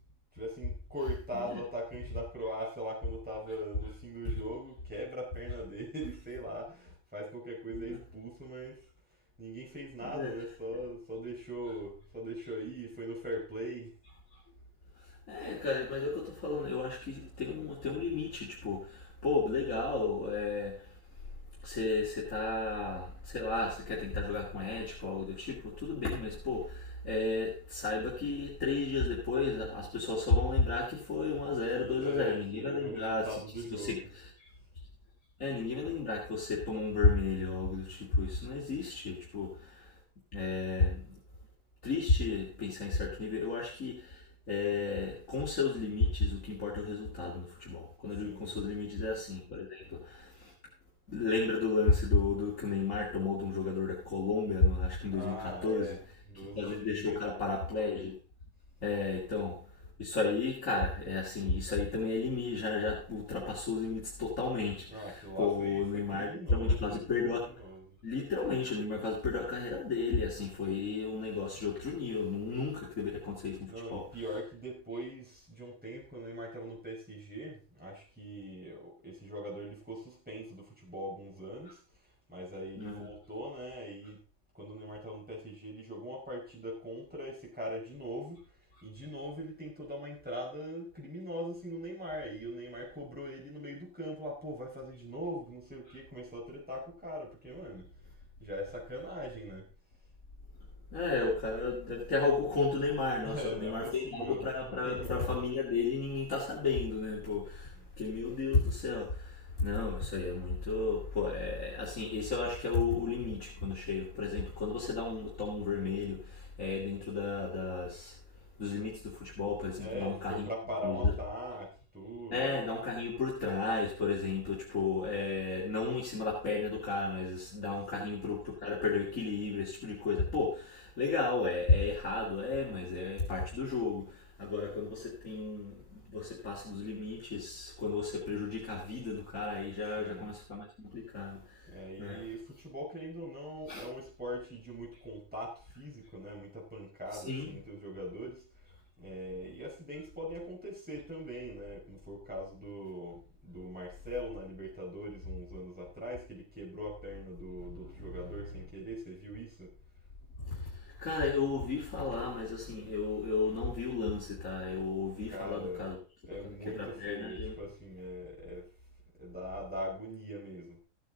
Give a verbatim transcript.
tivessem cortado o atacante da Croácia lá quando tava no fim do jogo, quebra a perna dele, sei lá, faz qualquer coisa, é expulso, mas ninguém fez nada, né? Só, só, deixou, só deixou aí, foi no fair play. É, cara, mas é o que eu tô falando, eu acho que tem um, tem um limite, tipo, pô, legal, é, você tá, sei lá, você quer tentar jogar com ética ou algo do tipo, tudo bem, mas pô, é, saiba que três dias depois as pessoas só vão lembrar que foi um a zero, dois a zero, ninguém vai lembrar se, se você... É, ninguém vai lembrar que você tomou um vermelho ou algo do tipo, isso não existe, tipo, é triste pensar em certo nível, eu acho que é, com seus limites o que importa é o resultado no futebol. Quando eu digo com seus limites é assim, por exemplo, lembra do lance do, do que o Neymar tomou de um jogador da Colômbia, acho que em dois mil e catorze, ah, é. que ele deixou o cara paraplégico. É, então, isso aí, cara, é assim, isso aí também é limite, já, já ultrapassou os limites totalmente. Ah, o Neymar literalmente quase perdeu a, literalmente, o Neymar quase perdeu a carreira dele, assim, foi um negócio de outro nível, nunca que deveria acontecer isso no futebol. Não, pior que depois de um tempo, quando o Neymar estava no P S G, acho que esse jogador ele ficou suspenso do futebol há alguns anos, mas aí ele uhum. voltou, né, e quando o Neymar estava no P S G, ele jogou uma partida contra esse cara de novo, e de novo ele tentou dar uma entrada criminosa assim no Neymar, e o Neymar cobrou ele no meio do campo, lá, pô, vai fazer de novo, não sei o que, começou a tretar com o cara, porque, mano, já é sacanagem, né? É, o cara deve ter algo contra o Neymar, nossa, é, o Neymar fez algo pra, pra, pra família dele e ninguém tá sabendo, né, pô, porque, meu Deus do céu. Não, isso aí é muito, pô, é, assim, esse eu acho que é o, o limite quando chega, por exemplo, quando você dá um, toma um vermelho é, dentro da, das... dos limites do futebol, por exemplo, é, dar um carrinho pra parar um ataque, tudo. É, dar um carrinho por trás, por exemplo, tipo, é, não em cima da perna do cara, mas dar um carrinho pro, pro cara perder o equilíbrio, esse tipo de coisa. Pô, legal, é, é errado, é, mas é parte do jogo. Agora, quando você tem, você passa dos limites, quando você prejudica a vida do cara, aí já, já começa a ficar mais complicado. É, e é. futebol, querendo ou não, é um esporte de muito contato físico, né? Muita pancada assim, entre os jogadores. É, e acidentes podem acontecer também, né? Como foi o caso do, do Marcelo na Libertadores uns anos atrás, que ele quebrou a perna do, do outro jogador sem querer, você viu isso? Cara, eu ouvi falar, mas assim, eu, eu não vi o lance, tá? Eu ouvi Cara, falar do caso é quebrar a perna. Tipo assim, é, é, é da, da agonia mesmo.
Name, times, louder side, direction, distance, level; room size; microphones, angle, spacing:
voice 1, 0.3-8.8 9.4-14.0 31.7-34.1 48.2-48.6 55.1-56.0 56.3-57.2 64.9-67.0 67.3-68.0 73.7-81.8 82.3-84.2 84.5-88.4 88.8-97.9 98.4-99.7 103.2-104.4 104.8-105.2 119.8-122.6 127.9-128.1 140.0-140.3 141.7-159.7 165.3-165.9 166.2-168.7 169.2-170.8, equal, 5° right, 5.2 m, -41 dB
voice 2, 10.0-10.3 14.3-14.4 15.0-21.0 21.6-33.4 33.7-34.5 35.4-40.0 40.3-41.2 41.8-50.5 51.1-56.0 56.3-58.2 58.8-59.7 60.0-67.6 68.0-74.1 82.8-83.1 100.9-118.2 118.6-120.5 120.8-121.2 122.3-142.3 143.7-143.8 147.1-147.5 157.9-158.1 160.4-166.0 166.3-167.6, left 4 dB, 65° left, 2.8 m, -33 dB
14.5 x 8.9 x 3.9 m
omnidirectional pair, 1.5 m